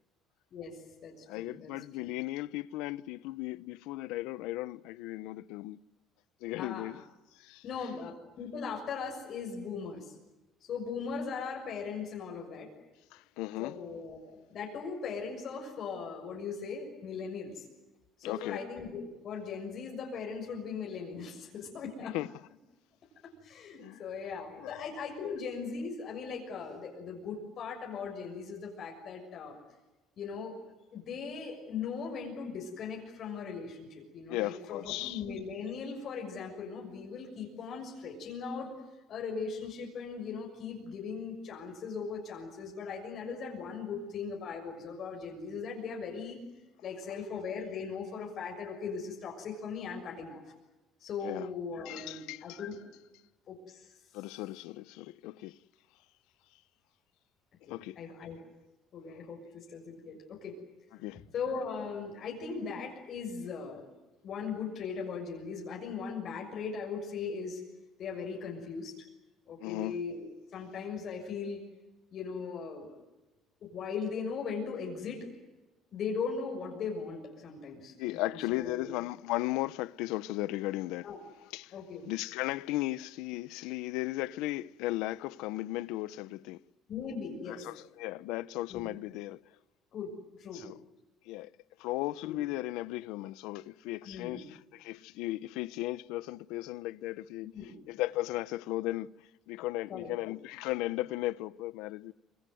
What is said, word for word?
Yes, that's I true. get, That's but true. millennial people and the people be, before that, I don't, I don't actually know the term regarding them. Ah, no, uh, people after us is boomers. So boomers are our parents and all of that. Mm-hmm. So that too, parents of uh, what do you say, millennials. So for I Okay. think for Gen Zs, the parents would be millennials. So yeah. So yeah, the- I, I think Gen Zs, I mean, like uh, the, the good part about Gen Zs is the fact that, uh, you know, they know when to disconnect from a relationship, you know, Yeah, of like for, for course. millennial, for example, you know, we will keep on stretching out a relationship and, you know, keep giving chances over chances. But I think that is that one good thing about I've observed about Gen Zs is that they are very like self-aware. They know for a fact that, okay, this is toxic for me, I'm cutting off. Yeah. So um, I think, Sorry, oops. sorry, sorry, sorry. Okay. Okay, Okay. I, I okay. I hope this doesn't get okay. Okay. So um, I think that is uh, one good trait about Gen Zs. I think one bad trait I would say is they are very confused. Okay, Mm-hmm. they sometimes I feel you know uh, while they know when to exit, they don't know what they want sometimes. See, You know, actually, there is so one one more fact is also there regarding that. ah, okay. Disconnecting easily, easily. There is actually a lack of commitment towards everything. Maybe That's yes. also, yeah. That's also might be there. Good, So true. yeah, flaws will be there in every human. So if we exchange, Hmm. like if you, if we change person to person like that, if we if Hmm. that person has a flaw, then we can't end, we can Correct. end, we can't end up in a proper marriage.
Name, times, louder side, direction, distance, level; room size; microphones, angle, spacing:
voice 1, 0.5-1.7 2.0-2.1 6.6-6.9 7.6-10.1 10.6-12.7 13.6-17.6 18.2-22.2 23.4-29.6 30.2-30.6 30.9-38.7 39.1-46.4 46.8-50.4 51.0-52.8 53.5-53.9 57.7-58.4 58.9-60.5 61.3-63.9 64.2-67.6 68.0-69.0 69.5-70.2 70.5-71.6 72.1-72.9 73.6-75.3 75.9-78.9 81.0-81.2 81.7-82.1 86.9-87.6 88.7-88.9 89.9-90.1 90.4-90.7 92.2-92.4 94.0-94.4 97.5-97.7 99.9-100.1, left 5 dB, 40° left, 6.4 m, -39 dB
voice 2, 1.3-5.8 6.4-7.0 7.3-7.6 13.1-13.8 18.2-18.7 22.1-22.3 23.8-24.0 24.5-24.8 25.2-25.3 34.3-35.2 51.2-51.5 51.9-52.6 54.1-55.6 57.7-58.0 60.9-61.2 69.6-69.9 78.0-81.1 81.5-81.7 82.0-86.6 87.5-89.4 90.5-90.8 91.2-91.5 91.8-97.5 97.9-99.1 99.5-102.1, left 17 dB, 85° left, 0.9 m, -36 dB
27.5 x 25.5 x 8.0 m
cardioid pair, 165°, 0 cm